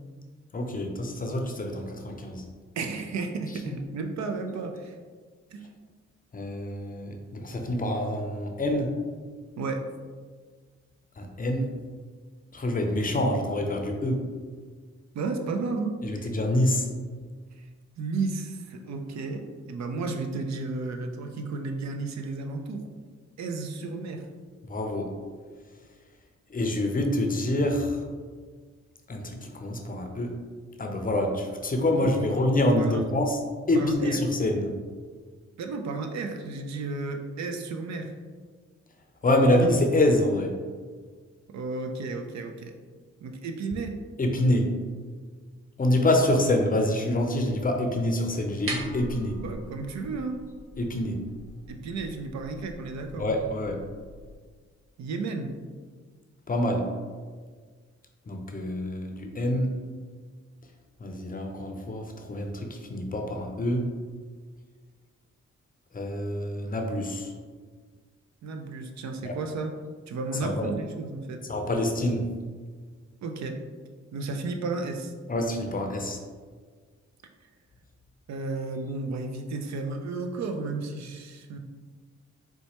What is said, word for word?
Ok, toi, ça se voit, tu t'habites dans le quatre-vingt-quinze. Même pas, même pas. Euh, donc ça finit par un N. Ouais. Un N. Je crois que je vais être méchant, hein, je t'aurais vers du E. Ouais, c'est pas grave, hein. Et je vais te dire Nice. Nice, ok. Et ben moi, je vais te dire, euh, toi qui connais bien Nice et les alentours, Aise-sur-Mer. Bravo. Et je vais te dire un truc qui commence par un E. Ah bah voilà, tu, tu sais quoi, moi je vais revenir en Par un, Ile-de-France, par un R. Épinay-sur-Seine. Ben non, par un R. J'ai dit euh, Aise-sur-Mer. Ouais, mais la ville c'est Aise en vrai. Ok, ok, ok. Donc Épinay. Épinay. On dit pas sur Seine, vas-y, je suis gentil, je ne dis pas Épinay-sur-Seine, j'ai dit Épinay. Bah, comme tu veux, hein. Épinay. Épinay, il finit par un Y, on est d'accord. Ouais, ouais, ouais. Yémen. Pas mal. Donc euh, du N. Vas-y, là encore une fois, faut trouver un truc qui finit pas par un E. Euh, Nablus. Nablus, tiens, c'est quoi ça? Tu vas m'en C'est apprendre des en, choses en fait. c'est en Palestine. Ok. Donc ça finit par un S. Ouais, ça finit par un S. Euh, bon, on va éviter de faire un E encore, même si je-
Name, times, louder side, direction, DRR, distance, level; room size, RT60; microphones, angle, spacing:
voice 1, 0.5-2.5 3.7-3.8 6.3-9.0 11.2-11.7 12.5-14.2 16.0-16.9 24.6-25.1 26.5-28.0 29.1-30.4 30.8-33.4 33.7-34.7 39.2-40.6 44.2-44.7 45.8-49.4 50.8-51.2 53.2-53.8 56.5-56.9 58.3-59.7 61.0-63.9 65.9-67.3 69.2-69.4 70.4-70.7 71.5-72.3 75.3-76.2, left 1 dB, 30° left, 4 dB, 0.5 m, -26 dB
voice 2, 2.8-5.0 5.5-5.6 9.6-9.8 15.1-16.3 17.6-17.7 18.0-22.9 23.4-24.3 32.0-32.3 32.8-33.0 33.8-34.2 35.6-38.2 41.5-42.7 43.2-43.9 49.4-50.4 51.7-53.3 55.0-55.6 68.4-69.7 70.1-71.4 73.2-73.6 74.1-75.1 78.3-81.6, right 3 dB, 70° right, 5 dB, 0.5 m, -33 dB
sound 1, 48.4-54.3, right 1 dB, 50° right, 0.8 m, -42 dB
4.1 x 2.2 x 2.9 m, 1.5 s
cardioid pair, 55°, 29 cm